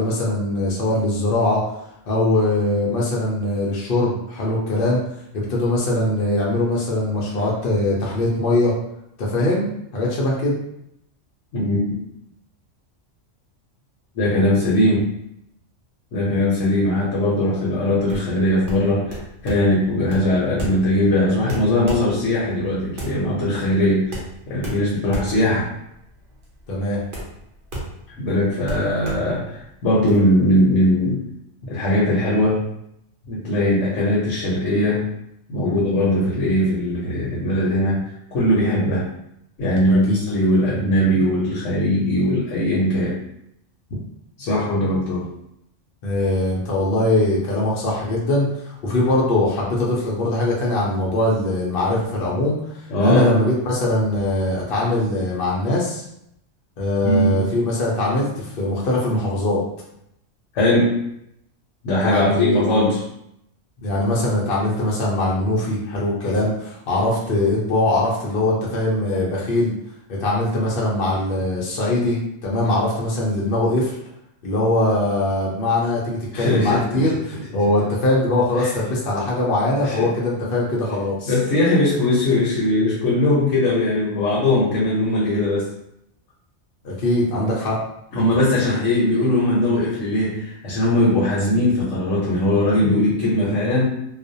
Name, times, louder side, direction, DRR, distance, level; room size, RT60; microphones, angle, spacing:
voice 1, 0.0-1.6 2.1-5.0 5.3-8.7 9.2-10.5 26.7-27.0 35.6-35.8 39.9-40.2 46.0-52.6 53.0-56.0 56.8-59.6 62.0-62.7 63.8-69.7 70.1-73.9 74.4-81.3 86.8-87.8, left 1 dB, 60° left, -5 dB, 0.7 m, -21 dB
voice 2, 11.5-11.9 14.1-15.1 16.1-19.2 19.4-24.2 24.5-25.7 28.2-31.2 31.7-32.6 33.3-35.1 35.5-39.1 39.6-43.2 44.4-45.2 52.9-53.3 57.0-57.4 60.5-61.0 61.8-63.0 76.3-77.4 78.6-78.7 79.8-80.1 81.3-85.7 88.1-93.9, left 1 dB, 75° left, -5 dB, 1.0 m, -20 dB
sound 1, 18.0-30.2, right 1 dB, 50° right, 0.7 m, -34 dB
2.4 x 2.1 x 2.6 m, 0.77 s
omnidirectional pair, 1.3 m